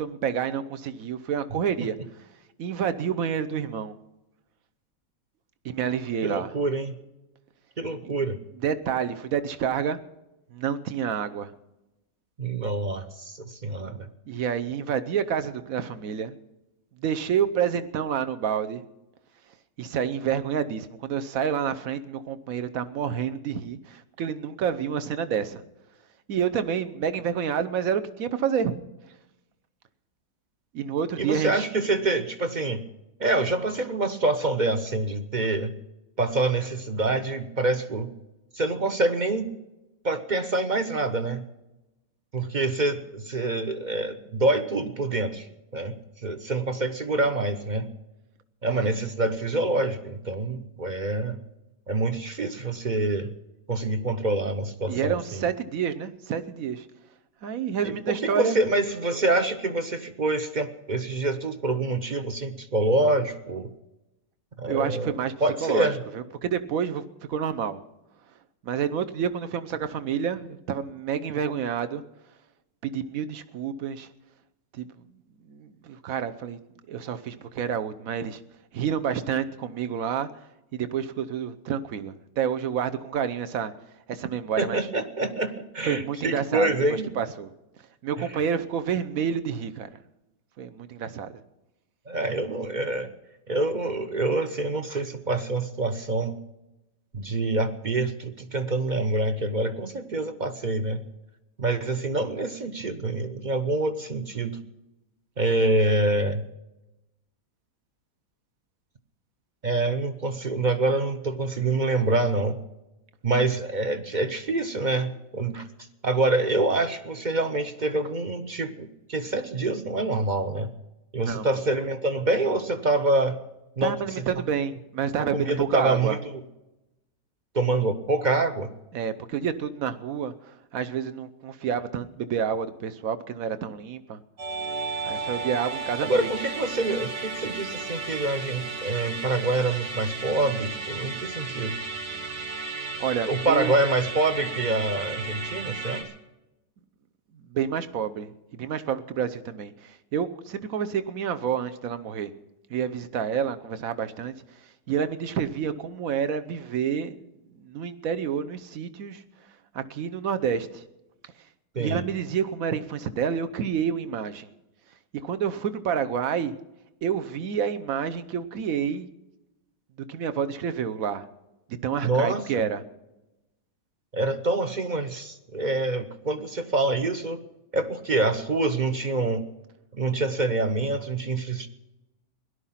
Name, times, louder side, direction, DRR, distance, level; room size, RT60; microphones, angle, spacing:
voice 1, 0.0-1.9 2.6-3.9 5.6-6.5 8.6-10.0 10.5-11.5 14.3-16.3 17.0-18.8 19.8-25.6 26.3-28.7 30.7-31.6 48.7-48.9 54.8-56.9 57.4-58.6 64.6-65.3 65.6-67.0 67.3-67.8 68.6-72.0 72.8-74.1 74.8-74.9 75.5-76.6 76.9-78.4 78.7-80.3 80.7-83.7 84.1-84.9 85.9-86.8 87.2-87.5 88.0-89.9 90.6-91.3 121.2-121.5 123.8-126.2 128.9-134.2 135.0-136.3 143.0-143.7 147.3-152.3 152.7-154.3 154.9-157.3 157.5-159.2 159.7-160.8 161.8-164.5 165.2-166.5 167.0-169.1 170.1-171.3 171.8-172.8, right 8 dB, 60° right, 11 dB, 1.2 m, -28 dB
voice 2, 6.2-7.0 7.8-8.4 12.4-14.1 31.2-32.8 33.2-35.7 36.2-38.1 38.5-39.5 40.0-41.5 42.3-45.5 45.7-47.9 48.6-51.4 51.9-53.3 53.7-55.5 57.8-63.7 64.6-65.1 65.4-66.0 84.6-87.1 88.2-88.3 92.1-93.1 93.5-96.4 97.1-101.0 101.6-104.6 105.4-106.4 109.6-112.6 113.2-115.7 116.0-120.7 121.1-123.4 123.8-124.4 125.2-126.4 127.5-128.7 136.0-141.8 143.3-146.1 161.8-162.0 172.0-172.6 174.1-177.4 177.7-179.4 179.9-181.7, right 2 dB, 45° right, 9 dB, 0.6 m, -26 dB
Musical instrument, 134.4-146.0, right 4 dB, 80° right, 2.6 m, -34 dB
17.5 x 11.5 x 5.8 m, 0.97 s
omnidirectional pair, 1.8 m